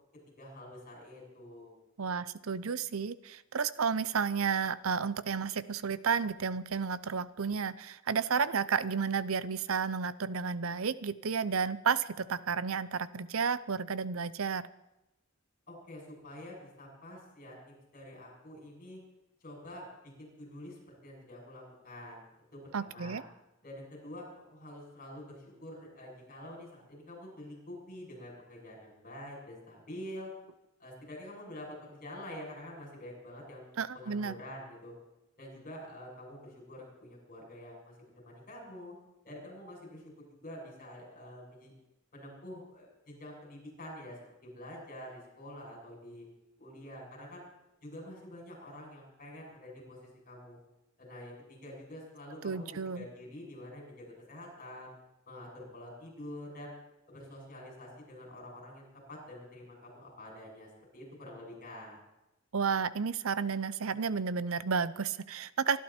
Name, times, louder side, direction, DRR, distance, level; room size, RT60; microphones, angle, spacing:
voice 1, 0.4-1.8 15.7-17.6 17.9-19.0 19.4-19.9 20.2-22.3 22.5-23.2 23.6-30.3 30.8-34.9 35.4-38.9 39.2-40.1 40.4-41.7 42.1-46.3 46.6-47.4 47.8-50.6 51.0-54.9 55.3-56.7 57.1-62.0, left 1 dB, 40° left, -2 dB, 7.3 m, -47 dB
voice 2, 2.0-14.6 22.7-23.2 33.8-34.3 52.4-53.0 62.5-65.8, right 6 dB, 75° right, 16 dB, 0.7 m, -32 dB
24.5 x 12.0 x 4.4 m, 0.94 s
head